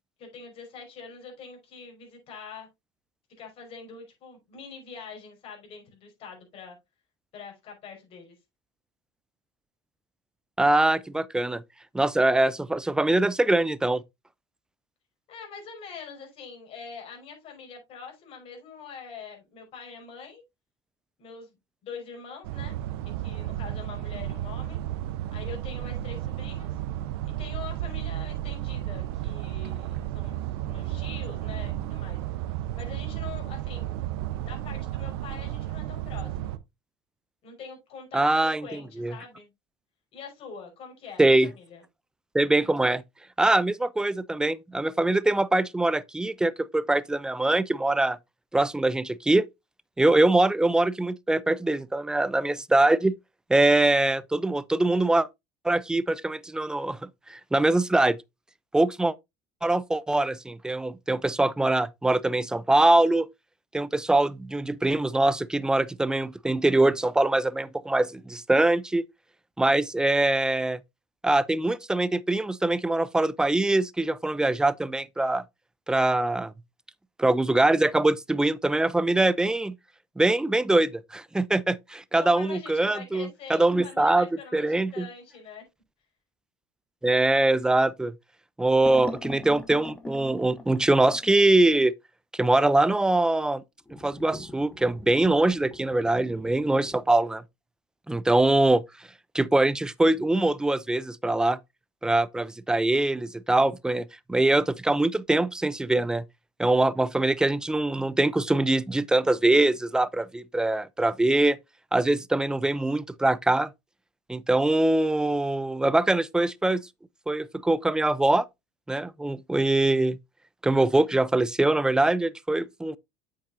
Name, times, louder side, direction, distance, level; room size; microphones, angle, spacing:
voice 1, 0.2-2.7 3.4-6.8 7.3-8.4 15.3-20.4 21.2-21.5 21.8-22.8 23.2-24.8 25.3-26.8 27.4-32.2 32.7-34.0 34.5-36.6 37.4-39.5 40.1-41.8 82.2-85.6, left 6 dB, 50° left, 5.2 m, -44 dB
voice 2, 10.6-11.6 11.9-14.0 38.1-39.1 41.2-41.5 42.3-43.0 43.4-48.2 48.5-49.4 50.0-53.1 53.5-55.3 55.6-58.2 58.7-59.1 59.6-63.3 63.7-69.0 69.6-70.8 71.2-75.4 75.9-76.5 77.2-79.8 80.2-84.3 84.5-85.1 87.0-88.1 88.6-91.9 92.3-93.6 94.0-97.4 98.1-98.8 99.3-101.6 102.0-106.2 106.6-111.6 111.9-113.7 114.3-116.8 117.3-118.5 118.9-120.2 120.6-123.0, right 2 dB, 5° right, 0.4 m, -23 dB
sound 1, 22.4-36.6, right 13 dB, 85° right, 0.7 m, -33 dB
sound 2, 88.8-91.5 93.9-97.0, left 2 dB, 10° left, 1.3 m, -42 dB
8.6 x 7.3 x 2.5 m
supercardioid pair, 125°, 13 cm